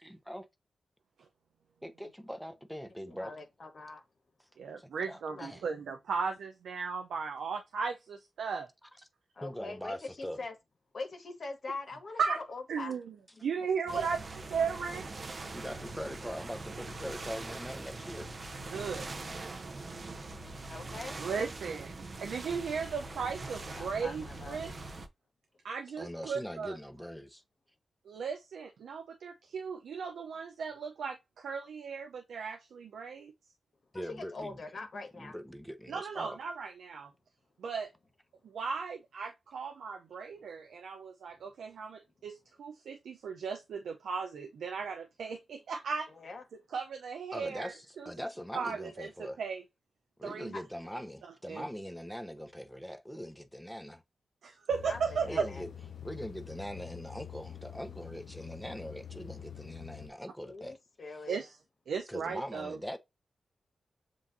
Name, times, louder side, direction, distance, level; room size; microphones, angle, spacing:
voice 1, 0.0-0.5 1.8-3.4 4.8-5.6 9.4-10.4 15.5-18.3 19.5-19.7 26.0-27.4 33.9-34.5 35.2-36.4 47.3-49.4 50.2-54.0 55.2-55.7 56.0-60.8 62.1-63.0, equal, ahead, 0.9 m, -42 dB
voice 2, 3.1-4.0 5.3-5.5 9.3-10.5 10.9-12.9 13.9-14.1 20.7-21.2 23.7-24.6 33.9-35.3 46.1-46.4 50.5-50.6 54.8-55.6 60.4-61.4, left 3 dB, 60° left, 1.5 m, -43 dB
voice 3, 4.6-8.7 12.2-12.4 12.7-13.1 13.4-15.0 18.7-19.3 21.2-24.7 25.6-26.8 28.1-33.3 35.9-37.1 37.6-37.9 38.4-46.1 46.7-48.1 48.5-49.6 50.2-50.6 51.5-51.7 54.4-55.5 61.3-61.5 61.9-62.8, right 5 dB, 85° right, 0.5 m, -36 dB
sound 1, 13.9-25.1, right 2 dB, 50° right, 0.8 m, -42 dB
sound 2, 54.7-60.1, left 9 dB, 75° left, 0.5 m, -46 dB
7.3 x 2.6 x 2.6 m
cardioid pair, 50°, 0 cm